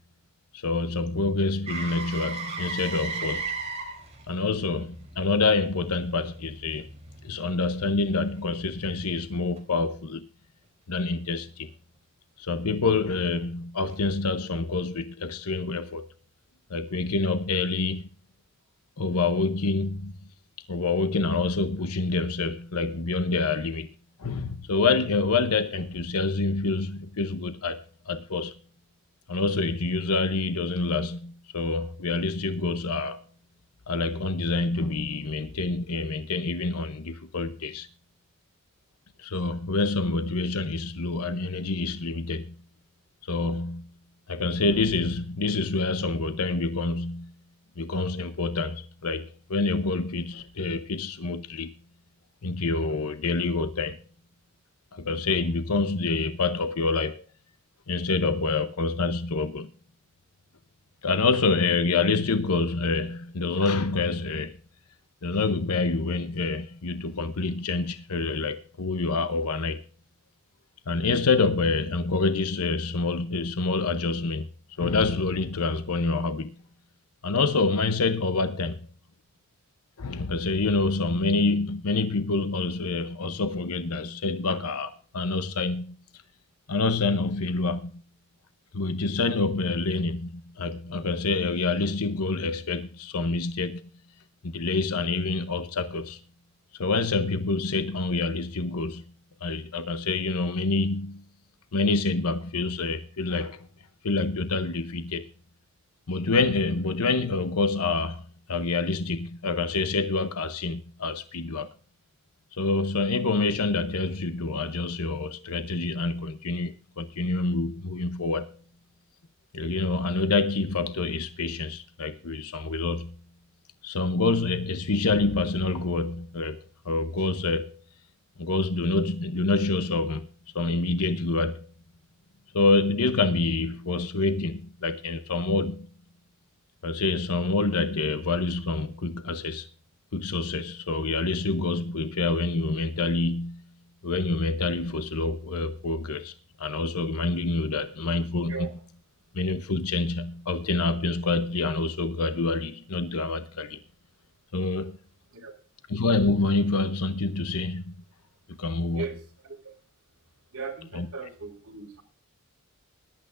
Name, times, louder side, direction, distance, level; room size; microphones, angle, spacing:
voice 1, 0.5-3.5 4.3-6.9 7.2-10.3 10.9-11.7 12.4-16.1 16.7-18.0 19.0-20.1 20.7-23.9 24.2-28.5 29.3-33.2 33.9-37.9 39.2-42.5 43.3-43.9 44.3-47.3 47.8-51.7 52.4-54.0 54.9-57.3 57.9-59.7 61.0-64.6 65.2-69.8 70.9-74.5 74.8-76.5 77.2-78.9 80.0-86.0 86.7-87.9 88.7-93.8 94.4-96.2 96.8-99.0 99.4-101.2 101.7-103.7 104.0-105.3 106.1-111.7 112.5-118.5 119.5-123.2 123.8-126.6 126.8-127.7 128.4-130.3 130.5-131.7 132.5-135.9 136.8-139.7 140.1-143.6 144.0-148.7 149.3-153.8 154.5-155.0 155.9-158.0 158.5-159.0 160.9-161.1, left 3 dB, 90° left, 0.8 m, -27 dB
Motor vehicle (road), 1.7-9.6 13.9-14.0, right 4 dB, 30° right, 3.6 m, -38 dB
voice 2, 158.9-159.7 160.5-162.0, right 5 dB, 70° right, 4.3 m, -37 dB
20.5 x 11.0 x 2.6 m
head